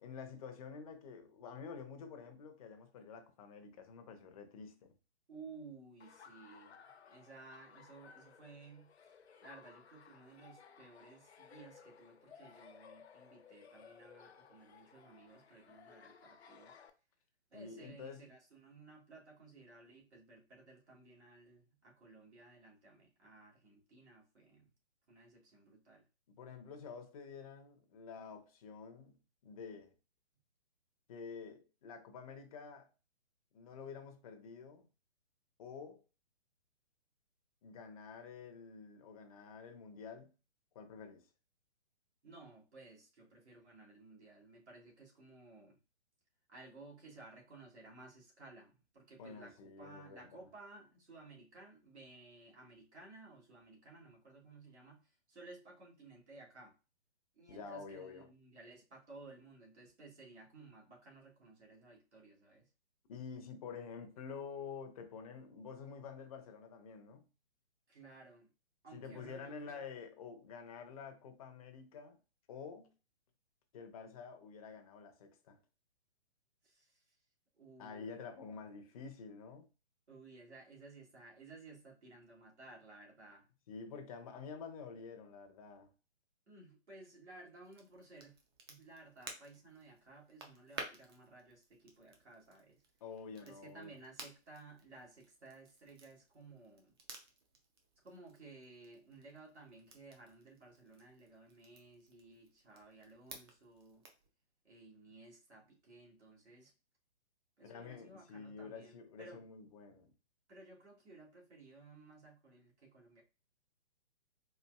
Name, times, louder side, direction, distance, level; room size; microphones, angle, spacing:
voice 1, 0.0-4.9 17.5-18.3 26.3-29.9 31.1-32.9 33.5-34.9 35.6-36.0 37.6-40.3 40.7-41.3 49.2-50.4 57.5-58.3 63.1-67.3 68.9-72.2 72.5-72.9 73.7-75.6 77.8-79.7 83.7-85.9 93.0-94.0 107.6-110.1, left 5 dB, 35° left, 0.7 m, -49 dB
voice 2, 5.3-6.8 7.1-8.9 9.4-16.7 17.5-24.7 25.1-26.1 42.2-45.8 46.5-56.8 57.3-62.7 67.9-68.5 68.8-70.0 76.6-77.2 77.5-78.3 80.1-83.5 86.5-88.4 88.7-92.8 93.4-97.0 98.0-104.0 104.6-106.7 107.6-109.5 110.5-113.2, right 3 dB, 85° right, 1.8 m, -57 dB
Laughter, 6.0-16.9, left 6 dB, 75° left, 0.6 m, -59 dB
Crackle, 87.6-104.3, right 4 dB, 25° right, 0.5 m, -55 dB
4.2 x 2.6 x 2.3 m
hypercardioid pair, 140°, 33 cm